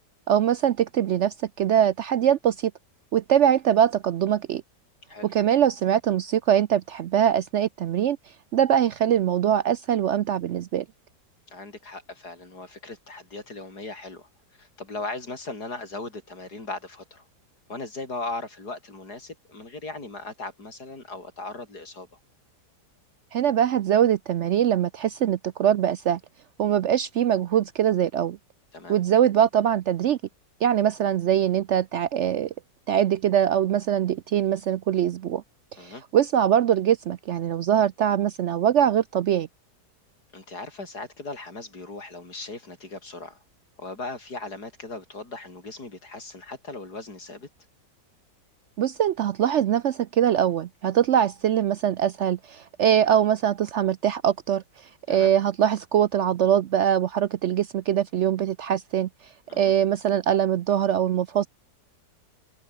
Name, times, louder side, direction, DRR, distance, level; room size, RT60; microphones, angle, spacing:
voice 1, 0.3-2.7 3.1-4.6 5.2-8.2 8.5-10.8 23.3-26.2 26.6-28.4 28.9-30.2 30.6-32.5 32.9-35.4 35.8-39.5 48.8-54.6 55.1-59.1 59.6-61.5, right 9 dB, 80° right, 0.6 m, -22 dB
voice 2, 11.5-17.3 17.7-22.2 28.7-29.0 35.8-36.0 40.3-43.4 43.8-47.5 55.1-55.3 59.5-59.7, left 3 dB, 60° left, 5.8 m, -38 dB
open air
omnidirectional pair, 1.9 m